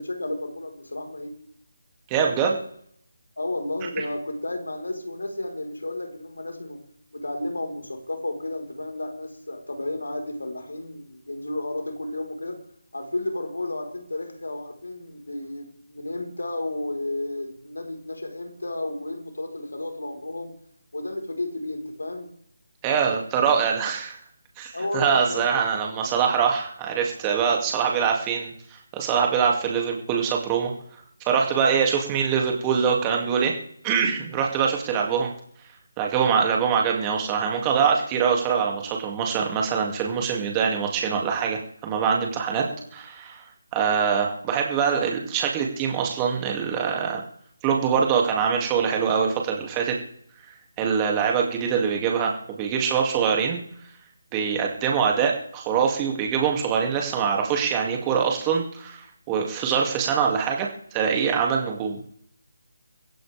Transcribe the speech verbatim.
بشجع ليفربول بصراحه ايه. يا بجد؟ اه والله انا كنت قاعد مع ناس وناس يعني مش هقول لك ان هم ناس متعلمه ومثقفه وكده انت فاهم، لا ناس طبيعيين عادي فلاحين بينزلوا الاراضي كل يوم وكده، عارفين ليفربول وعارفين تاريخها وعارفين بي- من امتى والنادي اتنشأ امتى وايه البطولات اللي خدوها طول عمرهم، وده اللي اتفاجئت بيه انت فاهم. ايه ده رائع ده. اه لا والله الصراحة أنا لما صلاح راح عرفت بقى صلاح بيلعب فين. صلاح بيلعب في ليفربول وساب روما. فرحت بقى ايه اشوف مين ليفربول ده والكلام بيقول ايه. رحت بقى شفت لعبهم. لعبهم ع- لعبهم عجبني أوي الصراحة، يعني ممكن أضيع وقت كتير أوي أتفرج على ماتشاتهم، مثلا مثلا في الموسم يضيعني ماتشين ولا حاجة لما بقى عندي امتحانات. أه بحب بقى ال- ال- شكل التيم أصلا ال- آه، كلوب برضه كان عامل شغل حلو أوي الفترة اللي فاتت. اللعيبة الجديدة اللي بيجيبها وبيجيب شباب صغيرين بيقدموا أداء خرافي، وبيجيبهم صغيرين لسه ما يعرفوش يعني إيه كورة أصلا، وفي ظرف سنة ولا حاجة تلاقيه عمل نجوم.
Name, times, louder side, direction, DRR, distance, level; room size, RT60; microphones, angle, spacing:
voice 1, 0.0-1.4 3.4-6.8 7.1-12.6 12.9-20.5 20.9-22.3 24.7-25.7 42.5-42.8, left 1 dB, 85° left, 4 dB, 4.5 m, -32 dB
voice 2, 2.1-2.6 22.8-24.2 24.6-30.7 31.3-33.5 33.8-35.3 36.0-42.7 42.9-43.4 43.7-47.2 47.6-50.0 50.8-53.6 54.3-62.0, right 6 dB, 15° right, 1 dB, 2.5 m, -24 dB
23.5 x 15.5 x 3.5 m, 0.67 s
figure-of-eight pair, 160°, 0 cm